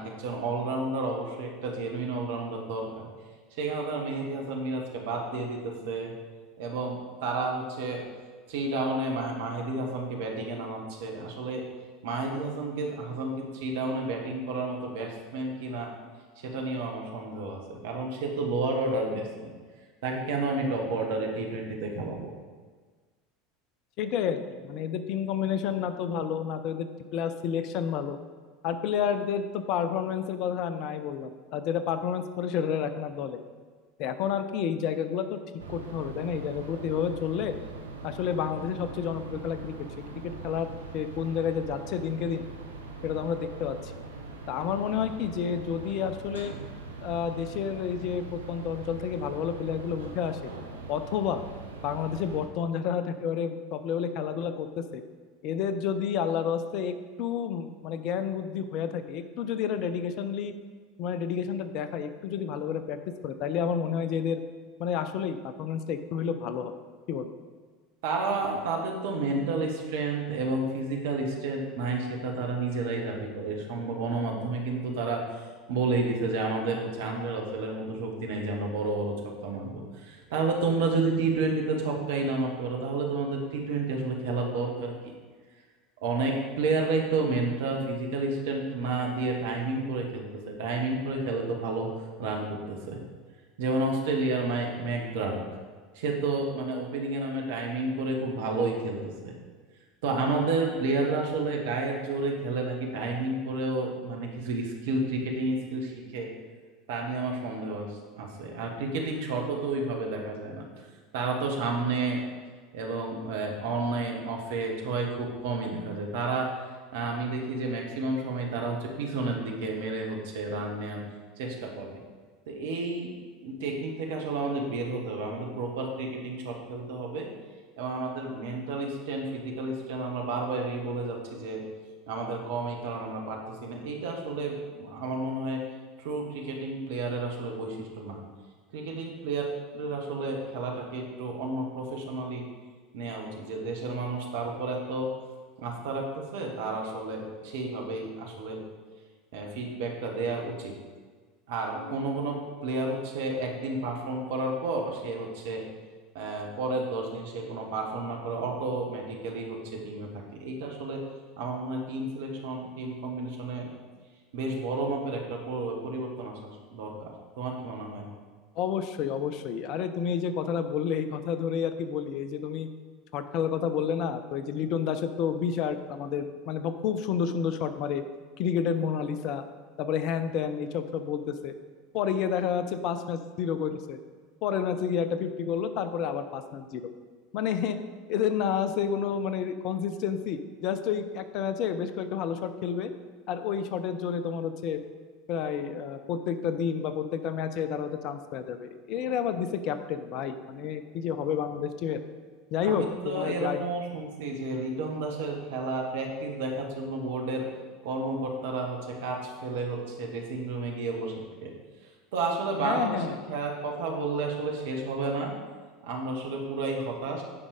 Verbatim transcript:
একজন অলরাউন্ডার অবশ্যই একটা জেনুইন অলরাউন্ডার দরকার। সেখানে তারা মেহেদী হাসান মিরাজকে বাদ দিয়ে দিতেছে এবং তারা হচ্ছে থ্রি ডাউনে মাহেদী হাসানকে ব্যাটিংয়ে নামাচ্ছে। আসলে মাহেদী হাসানকে হাসানকে থ্রি ডাউনে ব্যাটিং করার মতো ব্যাটসম্যান কিনা সেটা নিয়েও আমার সন্দেহ আছে, কারণ সে তো লোয়ার অর্ডার ব্যাটসম্যান, তাকে কেন আমি টপ অর্ডারে টি টোয়েন্টিতে খেলাবো? সেটাই আর কি, মানে এদের টিম কম্বিনেশন না তো ভালো, না তো এদের প্লেয়ার সিলেকশন ভালো, আর প্লেয়ারদের তো পারফরমেন্সের কথা আর নাই বললাম, আর যেটা পারফরমেন্স করে সেটা রাখে না দলে। এখন আর কি এই জায়গাগুলো তো ঠিক করতে হবে, তাই না? এই জায়গাগুলোতে এভাবে চললে আসলে বাংলাদেশের সবচেয়ে জনপ্রিয় খেলা ক্রিকেট, সেই ক্রিকেট খেলার কোন জায়গায় যে যাচ্ছে দিনকে দিন সেটা তো আমরা দেখতে পাচ্ছি। তা আমার মনে হয় কি যে যদি আসলে দেশের এই যে প্রত্যন্ত অঞ্চল থেকে ভালো ভালো প্লেয়ারগুলো উঠে আসে, অথবা বাংলাদেশে বর্তমান যারা একেবারে টপ লেভেলে খেলাধুলা করতেছে এদের যদি আল্লাহর হস্তে একটু মানে জ্ঞান বুদ্ধি হয়ে থাকে, একটু যদি এরা ডেডিকেশনলি মানে ডেডিকেশনটা দেখায়, একটু যদি ভালো করে প্র্যাকটিস করে, তাইলে আমার মনে হয় যে এদের মানে আসলেই পারফরমেন্সটা একটু হলেও ভালো হবে। কি বলবো? তারা তাদের তো মেন্টাল স্ট্রেংথ এবং ফিজিক্যাল স্ট্রেংথ নাই, সেটা তারা নিজেরাই দাবি করে। সম্ভব গণমাধ্যমে কিন্তু তারা বলেই দিছে যে আমাদের চান্দ্র রাসেলের মতো শক্তি নাই যে আমরা বড় বড় ছক্কা মারবো। তাহলে তোমরা যদি টি টোয়েন্টিতে ছক্কাই না মারতে পারো, তাহলে তোমাদের টি টোয়েন্টি আসলে খেলার দরকার কি? অনেক প্লেয়াররাই তো মেন্টাল ফিজিক্যাল স্ট্রেংথ না দিয়ে টাইমিং করে খেলতেছে, টাইমিং করে খেলে তো ভালো রান করতেছে। যেমন অস্ট্রেলিয়ার মাই ম্যাকগ্রাথ, সে তো মানে ওপেনিংয়ে নামে টাইমিং করে খুব ভালোই খেলতেছে। তো আমাদের প্লেয়াররা আসলে গায়ের জোরে খেলে নাকি টাইমিং করেও মানে কিছু স্কিল ক্রিকেটিং স্কিল শিখে, তা নিয়ে আমার সন্দেহ আছে। আর ক্রিকেটিং শটও তো ওইভাবে দেখা যায় না, তারা তো সামনে এবং অনলাইন অফে ছয় খুব কমই দেখা যায়। তারা আমি দেখি যে ম্যাক্সিমাম সময় তারা হচ্ছে পিছনের দিকে মেরে হচ্ছে রান নেওয়ার চেষ্টা করে। তো এই টেকনিক থেকে আসলে আমাদের বের হতে হবে, আমাদের প্রপার ক্রিকেটিং শট খেলতে হবে এবং আমাদের মেন্টাল স্ট্রেংথ ফিজিক্যাল স্ট্রেংথ আমরা বারবার এই বলে যাচ্ছি যে আমাদের কম, এই কারণে আমরা পারতেছি না। এইটা আসলে আমার মনে হয় ট্রু ক্রিকেটিং প্লেয়ারের আসলে বৈশিষ্ট্য না। ক্রিকেটিং প্লেয়ারের আসলে খেলাটাকে একটু অন্য প্রফেশনালি নেওয়া উচিত, যে দেশের মানুষ তার উপর এত আস্থা রাখতেছে, তার আসলে সেইভাবেই আসলে ফিডব্যাকটা দেওয়া উচিত। আর কোনো কোনো প্লেয়ার হচ্ছে একদিন পারফর্ম করার পর সে হচ্ছে পরের দশ দিন সে কোনো পারফর্ম না করে অটোমেটিক্যালি হচ্ছে টিমে থাকে। এইটা আসলে আমার মনে হয় টিম সিলেকশন টিম কম্বিনেশনে বেশ বড় মাপের একটা পরিবর্তন আসা দরকার। তোমার কি মনে হয়? অবশ্যই অবশ্যই। আরে তুমি এই যে কথাটা বললে, এই কথা ধরেই আর কি বলি, এই যে তুমি শর্ট খেলার কথা বললে না, তো এই যে লিটন দাসের তো বিশাল আমাদের মানে খুব সুন্দর সুন্দর শট মারে, ক্রিকেটের মোনালিসা, তারপরে হ্যান ত্যান এইসব সব বলতেছে, পরে গিয়ে দেখা যাচ্ছে পাঁচ ম্যাচ জিরো করেছে, পরের ম্যাচে গিয়ে একটা ফিফটি করলো, তারপরে আবার পাঁচ ম্যাচ জিরো। মানে এদের না আছে কোনো মানে কনসিস্টেন্সি, জাস্ট ওই একটা ম্যাচে বেশ কয়েকটা ভালো শট খেলবে আর ওই শটের জন্য তোমার হচ্ছে প্রায় প্রত্যেকটা দিন বা প্রত্যেকটা ম্যাচে তারা হচ্ছে চান্স পেয়ে যাবে। এর আবার দিছে ক্যাপ্টেন, ভাই মানে কি যে হবে বাংলাদেশ টিমের। যাই হোক, শুনছি যে লিটন দাসের খেলা প্র্যাকটিস দেখার জন্য বোর্ডের কর্মকর্তারা হচ্ছে কাজ ফেলে হচ্ছে ড্রেসিং রুমে গিয়ে বসে থাকে। তো আসলে বাংলাদেশের খেলার কথা বললে আসলে শেষ হবে না, আমরা আসলে পুরাই হতাশ।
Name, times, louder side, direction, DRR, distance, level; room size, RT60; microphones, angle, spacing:
voice 1, 0.0-3.1 3.5-6.1 6.6-8.0 8.5-11.7 12.0-15.9 16.4-19.5 20.0-22.3 68.0-84.9 86.0-91.9 92.2-93.0 93.6-95.4 96.0-99.3 100.0-106.3 106.9-110.6 111.1-112.2 112.7-116.5 116.9-121.0 121.4-122.0 122.5-123.1 123.4-127.3 127.8-131.6 132.1-135.6 136.0-138.2 138.7-142.4 142.9-145.1 145.6-148.6 149.3-150.8 151.5-155.7 156.2-161.0 161.4-163.7 164.3-166.4 166.7-168.1 202.6-207.5 207.8-211.1 211.4-211.5 212.1-215.3 215.8-217.2, right 3 dB, 65° right, 1 dB, 1.6 m, -31 dB
voice 2, 24.0-28.2 28.6-33.4 34.0-35.4 35.7-37.5 38.0-39.7 40.1-42.4 43.0-43.9 44.5-46.5 47.0-50.5 50.9-51.4 51.8-55.0 55.4-60.5 61.0-64.4 64.8-66.7 67.1-67.3 168.6-172.7 173.1-178.0 178.4-179.4 179.8-181.5 181.9-184.0 184.4-186.9 187.3-187.8 188.1-192.9 193.3-194.8 195.3-202.0 202.5-203.6 212.6-213.2, left 8 dB, 55° left, 10 dB, 0.6 m, -30 dB
sound 1, 35.6-52.5, right 3 dB, 85° right, 0.9 m, -42 dB
9.8 x 5.3 x 5.0 m, 1.4 s
figure-of-eight pair, 75°, 0 cm